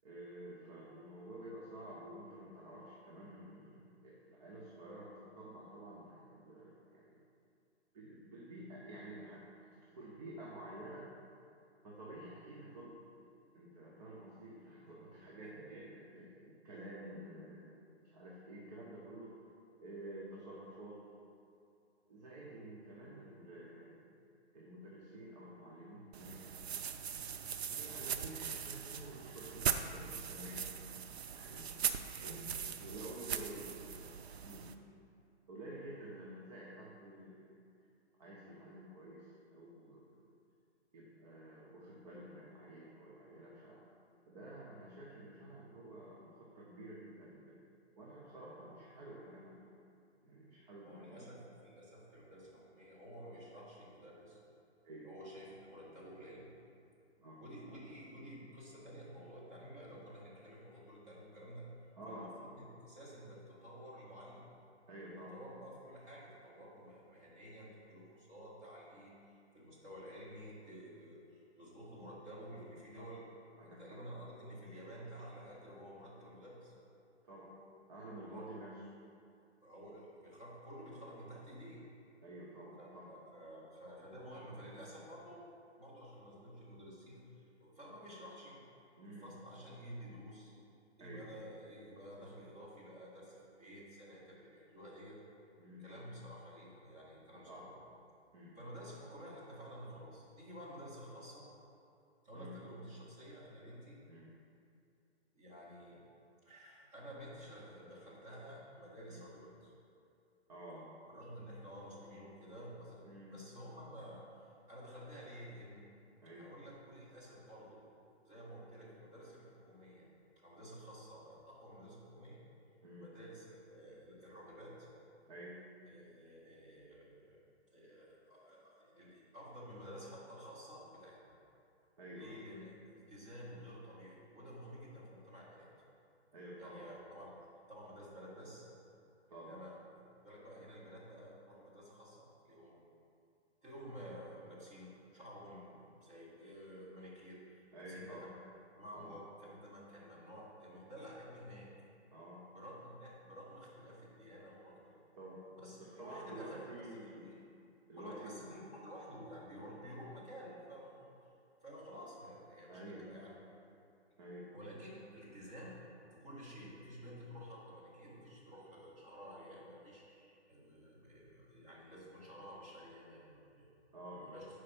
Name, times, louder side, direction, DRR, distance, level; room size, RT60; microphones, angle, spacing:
voice 1, 0.0-7.2 7.9-11.1 11.8-13.0 13.5-17.7 18.0-19.4 19.8-21.0 22.1-24.0 24.5-26.4 27.0-27.3 27.6-30.7 31.3-31.7 32.2-32.5 32.8-33.9 34.4-34.7 35.5-37.5 38.2-40.2 40.9-43.8 44.2-47.6 48.0-49.6 50.2-51.3 54.8-55.1 57.2-57.4 62.0-62.3 64.9-65.4 73.0-73.1 73.6-74.0 77.2-77.6 77.9-78.9 82.2-83.2 89.0-89.3 91.0-91.2 95.6-95.9 97.5-97.7 98.3-98.6 102.3-102.5 104.1-104.3 109.1-109.2 110.5-110.9 113.0-113.4 116.2-116.5 122.8-123.1 125.3-125.6 132.0-132.4 136.3-136.8 137.1-137.2 139.3-139.6 147.7-148.3 148.9-149.1 152.1-152.5 155.1-155.4 155.8-157.4 157.9-158.3 162.7-163.1 164.2-164.5 173.9-174.3, right 1 dB, 35° right, -4 dB, 0.9 m, -50 dB
sound 1, 26.1-34.7, right 7 dB, 65° right, 0.5 m, -40 dB
voice 2, 50.8-54.4 55.0-56.5 57.4-61.7 62.1-64.5 65.3-73.2 73.6-76.7 78.3-78.6 79.6-81.8 82.8-85.4 85.7-88.6 89.2-90.5 91.0-95.1 95.8-97.8 98.6-101.5 102.2-104.0 105.3-106.0 106.4-109.7 111.0-115.9 116.4-117.8 118.2-120.1 120.4-122.4 123.0-124.9 125.8-127.4 127.7-131.4 132.2-135.7 136.6-137.3 137.7-138.7 139.5-142.8 143.6-148.3 148.8-151.7 152.5-155.0 155.6-157.4 157.9-161.1 161.6-163.3 164.5-165.8 166.1-174.5, equal, 20° right, -8 dB, 1.9 m, -52 dB
6.3 x 4.9 x 5.8 m, 2.6 s
hypercardioid pair, 160°, 34 cm